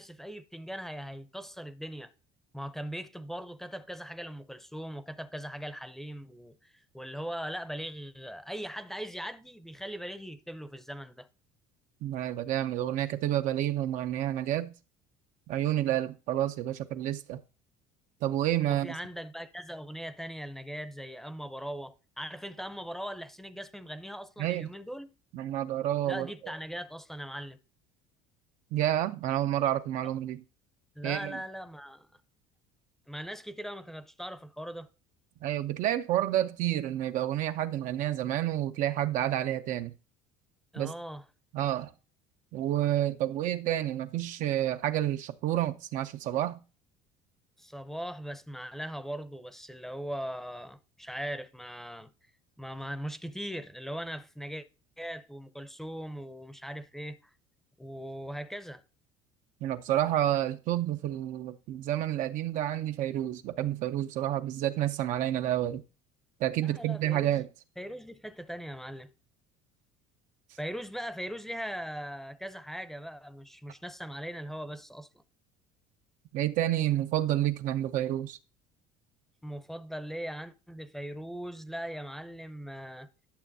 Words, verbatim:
في اي بتنجان هي هيكسر الدنيا. ما هو كان بيكتب برضه، كتب كذا حاجه لام كلثوم وكتب كذا حاجه لحليم و... واللي هو لا بليغ، اي حد عايز يعدي بيخلي بليغ يكتب له في الزمن ده. ما يبقى جامد، أغنية كاتبها بليغ ومغنيها نجاة. عيون القلب خلاص يا باشا في الليستة. طب وإيه ما. وفي عندك بقى كذا اغنيه تانية لنجاة زي اما براوه. عارف انت اما براوه اللي حسين الجسمي مغنيها اصلا أيوة. اليومين دول؟ لما لا دي ضراه. بتاع نجاة اصلا يا معلم. جاء أنا أول مرة أعرف المعلومة دي. لا إيه. لا لا ما ما ناس كتير أوي ما كانتش تعرف الحوار ده. أيوة بتلاقي الحوار ده كتير، إن يبقى أغنية حد مغنيها زمان وتلاقي حد عاد عليها تاني. بس. اه. آه. وطب وإيه تاني؟ مفيش آه، حاجة للشحرورة؟ ما بتسمعش الصباح؟ صباح بسمع لها برضه، بس اللي هو مش عارف، ما ما, ما مش كتير، اللي هو انا في نجاة وام كلثوم ومش عارف ايه وهكذا. أنا بصراحة التوب في ال- في الزمن القديم ده عندي فيروز، بحب فيروز بصراحة، بالذات نسم علينا الهوا دي. أنت أكيد لا بتحب لا دي فيروز، حاجات. فيروز دي في حتة تانية يا معلم. فيروز بقى، فيروز ليها كذا حاجة بقى، مش مش نسم علينا الهوا بس أصلا. إيه تاني مفضل ليك عند فيروز؟ مفضل ليا عند فيروز، لا يا معلم،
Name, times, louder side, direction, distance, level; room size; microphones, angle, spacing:
voice 1, 0.0-2.1 2.5-11.3 18.6-25.1 26.1-27.6 30.0-30.1 31.0-32.1 33.1-34.9 40.7-41.2 47.6-52.1 52.6-54.7 55.0-57.3 57.8-58.8 66.6-67.4 67.8-69.1 70.6-75.1 79.4-83.1, equal, ahead, 0.7 m, -40 dB
voice 2, 12.0-14.7 15.5-17.4 18.2-19.0 24.4-24.7 25.3-26.3 28.7-30.4 31.0-31.4 35.4-39.9 40.8-40.9 41.5-41.9 42.5-46.6 59.6-65.8 66.4-67.5 76.3-78.4, right 12 dB, 60° right, 0.6 m, -29 dB
11.5 x 6.6 x 2.7 m
supercardioid pair, 105°, 15 cm